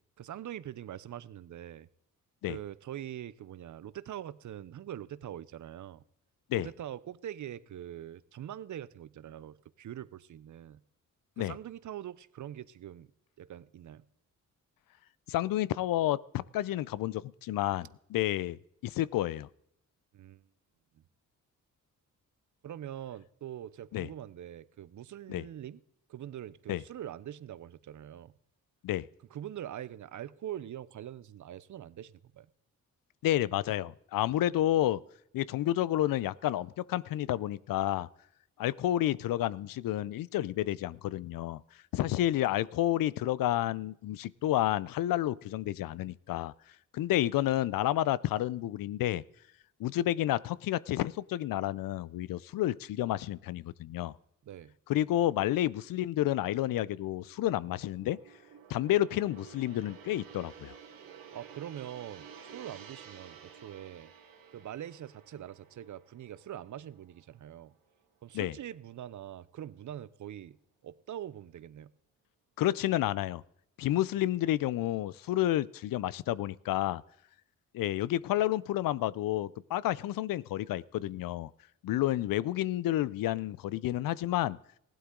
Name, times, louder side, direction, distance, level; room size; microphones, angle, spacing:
voice 1, 0.2-1.9 2.4-6.0 6.6-10.8 11.4-13.1 13.4-14.1 20.1-20.4 22.6-25.8 26.1-28.3 29.3-32.5 54.4-54.7 61.3-64.1 64.5-67.7 68.2-70.6 70.8-71.9, right 11 dB, 60° right, 0.6 m, -43 dB
voice 2, 15.3-19.5 23.9-24.1 25.3-25.4 26.7-26.8 28.8-29.1 33.2-35.0 35.3-38.1 38.6-41.6 41.9-46.5 46.9-49.2 49.8-54.1 54.9-58.2 58.7-60.8 68.3-68.6 72.6-73.4 73.8-77.0 77.7-81.5 81.8-84.6, left 13 dB, 75° left, 0.5 m, -30 dB
Gong, 55.9-68.0 68.4-68.6, right 7 dB, 85° right, 1.7 m, -53 dB
16.0 x 11.5 x 3.8 m
cardioid pair, 75°, 34 cm